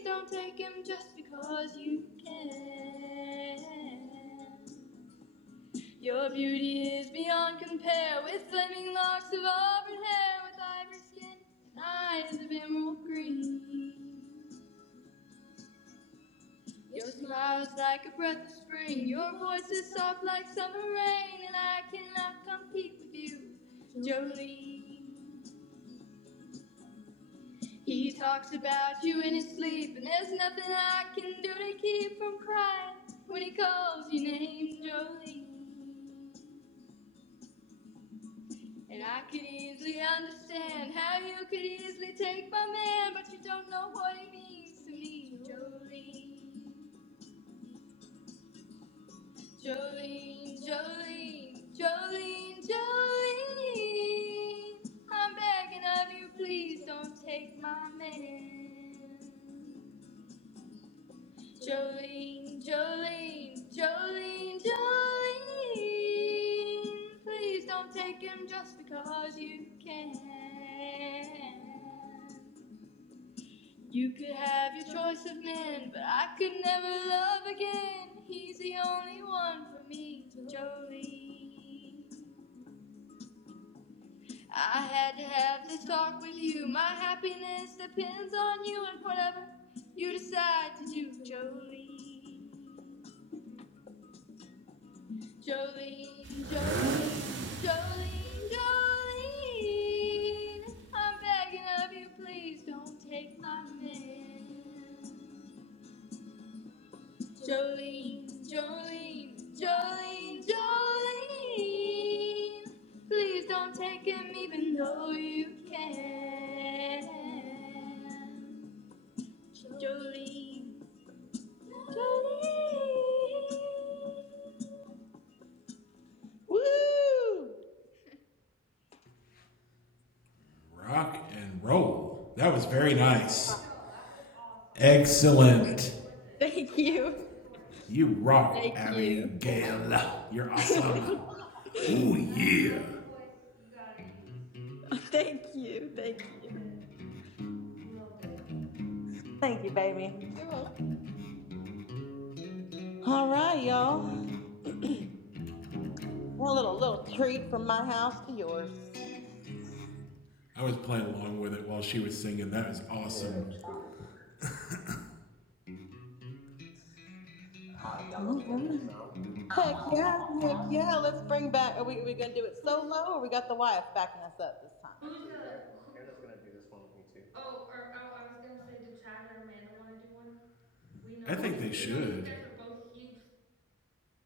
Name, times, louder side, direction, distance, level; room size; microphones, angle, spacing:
voice 1, 0.0-5.2 5.5-11.4 11.7-16.1 16.7-125.6 126.0-127.6 128.1-128.2 133.5-133.6 136.4-137.2 138.5-139.3 140.6-141.2 141.7-142.1 144.9-146.2 149.4-150.7 153.0-154.2 154.6-155.1 156.4-158.7 167.7-168.9 169.5-174.5 174.8-175.0, left 5 dB, 30° left, 0.3 m, -35 dB
sound 1, 96.2-101.2, right 3 dB, 60° right, 1.0 m, -37 dB
voice 2, 130.5-132.1 132.4-133.5 134.7-135.9 137.7-138.5 138.7-140.1 140.3-141.1 141.8-142.9 144.0-144.9 145.7-147.9 148.2-158.1 158.5-160.1 160.5-163.4 164.4-165.1 165.7-168.1 168.6-170.1 170.4-172.2 181.3-182.2, left 2 dB, 45° left, 1.1 m, -31 dB
voice 3, 133.1-134.8 136.0-136.4 136.8-137.9 142.2-144.4 145.9-146.8 147.8-148.4 172.6-172.8 175.0-176.2 177.3-180.4 180.9-183.3, right 1 dB, 90° right, 4.1 m, -48 dB
voice 4, 139.4-140.2 140.7-141.6 160.5-160.6 163.0-164.4 167.8-169.1 169.5-170.7 175.2-175.6 175.9-177.3 181.4-182.0, left 1 dB, 5° left, 1.4 m, -44 dB
13.0 x 7.6 x 4.3 m
head